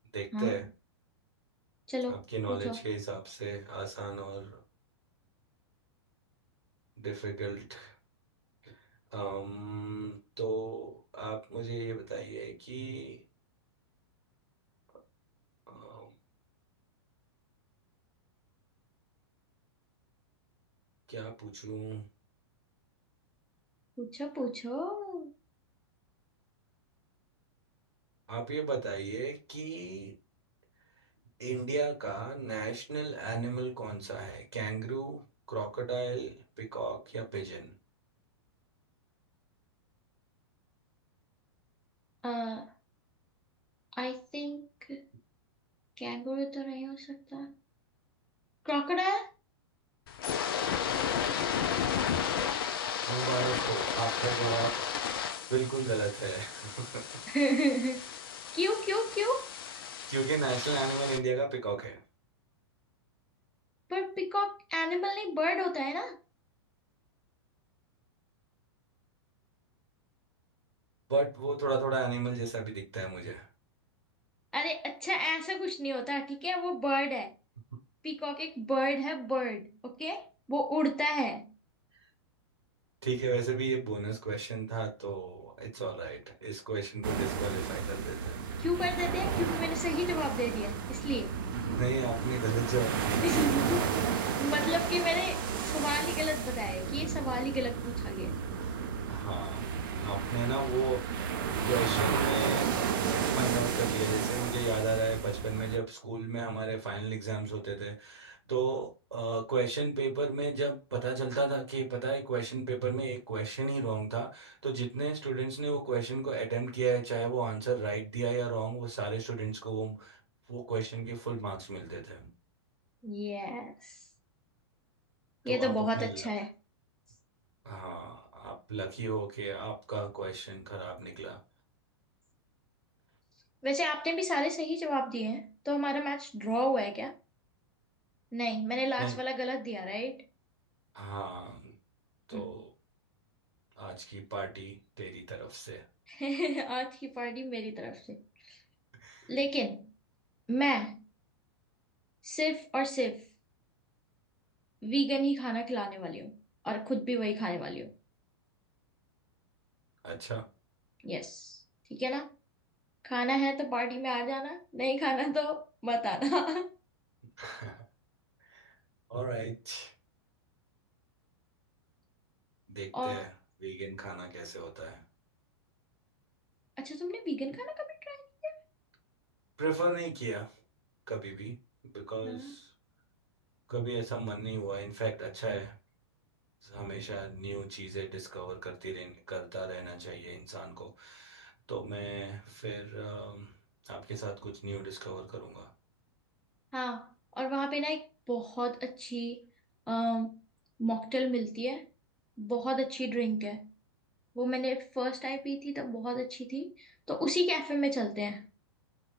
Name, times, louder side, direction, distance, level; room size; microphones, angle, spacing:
voice 1, 0.1-0.7 2.1-4.6 7.0-7.9 8.6-8.7 9.1-13.2 15.7-16.1 21.1-22.1 28.3-30.1 31.4-35.2 35.5-37.7 53.1-54.9 55.5-57.1 60.1-62.0 71.1-73.5 83.0-88.4 91.5-93.5 94.5-94.6 98.6-120.2 120.5-122.3 125.5-126.2 127.6-131.4 139.0-139.2 140.9-141.7 142.3-142.7 143.8-145.8 149.0-149.3 160.0-160.4 167.4-167.8 168.4-168.7 169.1-169.9 172.7-173.3 173.6-175.0 179.6-180.6 181.1-181.5 181.9-182.7 183.7-185.7 186.6-193.5 193.8-195.7, right 4 dB, 85° right, 1.1 m, -35 dB
voice 2, 1.9-2.2 2.5-2.8 24.0-25.3 42.2-42.7 44.0-45.0 46.0-47.5 48.6-49.3 57.3-58.1 58.5-59.5 63.9-66.2 74.5-77.3 78.0-81.5 88.6-91.4 93.2-98.4 123.0-124.0 125.4-126.5 133.6-137.2 138.3-140.2 142.3-142.5 146.1-148.6 149.3-149.9 150.5-151.1 152.2-153.2 154.8-157.9 161.0-161.6 161.9-162.3 163.0-166.7 172.9-173.2 176.8-178.5 182.2-182.5 196.7-197.1 197.4-199.5 199.9-200.4 200.8-201.9 202.4-203.7 204.4-208.5, equal, 5° left, 0.7 m, -33 dB
sound 1, 50.1-61.2, left 8 dB, 55° left, 0.4 m, -34 dB
North Sea, 87.0-105.8, right 7 dB, 50° right, 0.5 m, -32 dB
3.8 x 2.2 x 2.4 m
figure-of-eight pair, 100°, 14 cm